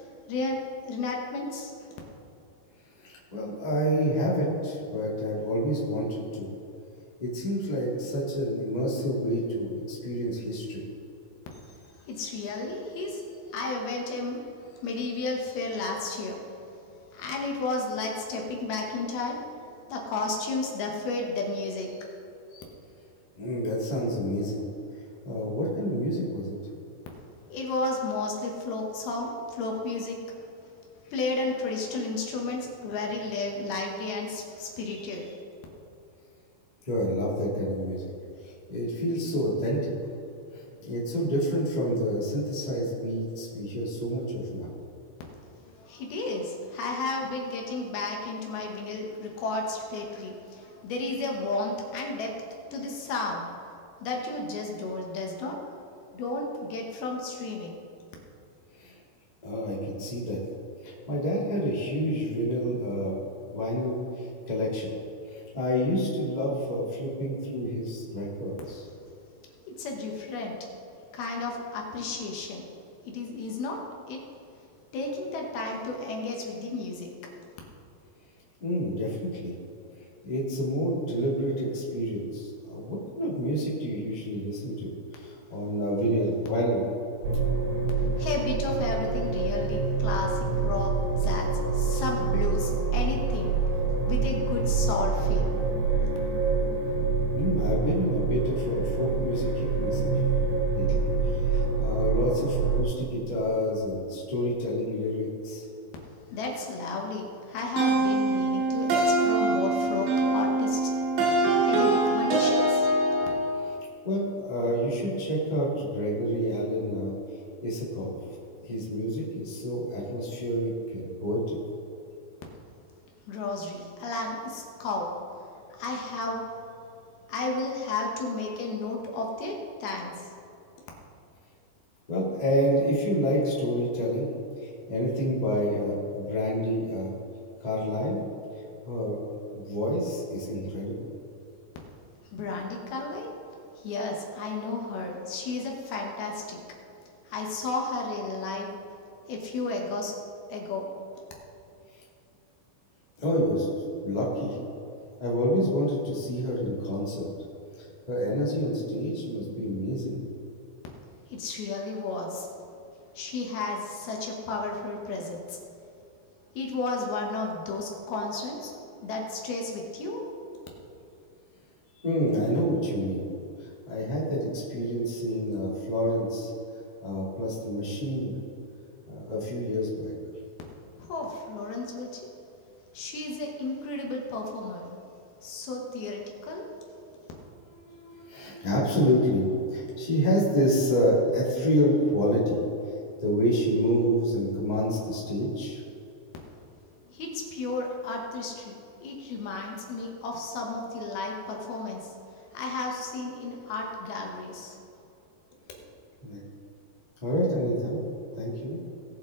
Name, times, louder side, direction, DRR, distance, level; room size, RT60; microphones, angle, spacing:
voice 1, 0.3-0.6 0.8-1.7 12.0-16.4 17.1-19.4 19.9-22.1 22.5-22.6 27.5-30.4 31.1-35.4 45.4-45.5 45.8-52.3 52.7-53.5 54.0-57.8 69.7-70.6 71.1-72.7 73.1-73.8 74.1-74.2 74.9-77.1 88.2-93.5 94.1-95.5 106.3-110.9 111.6-112.9 123.3-125.1 125.7-126.4 127.3-129.5 129.8-130.3 142.3-143.3 143.8-146.6 147.3-148.7 149.3-150.2 150.5-150.9 161.3-162.5 163.1-165.6 166.6-170.2 181.0-182.2 182.9-184.9 185.4-186.7 197.1-202.1 202.5-204.8, left 3 dB, 70° left, 0 dB, 2.8 m, -33 dB
voice 2, 3.0-6.5 7.2-10.8 23.4-24.6 25.2-26.5 36.8-38.1 38.4-39.9 40.5-44.7 58.8-59.0 59.4-60.4 60.8-63.1 63.5-64.9 65.3-68.8 78.6-79.5 80.2-86.8 97.3-100.1 100.7-105.6 114.0-117.1 117.6-118.1 118.6-121.6 132.1-134.3 134.6-137.1 137.6-138.2 138.8-139.2 139.5-141.1 153.2-153.7 154.0-154.6 155.2-157.3 157.8-160.2 172.0-173.2 173.8-176.5 177.0-178.4 179.1-180.1 187.8-192.6 193.2-195.8 206.2-206.4 207.2-208.0 208.4-208.8, equal, 20° left, -5 dB, 1.0 m, -28 dB
sound 1, 87.2-102.8, right 4 dB, 60° right, 2.7 m, -26 dB
sound 2, 107.8-113.6, right 2 dB, 75° right, 3.8 m, -24 dB
19.0 x 7.1 x 3.8 m, 2.7 s
omnidirectional pair, 5.0 m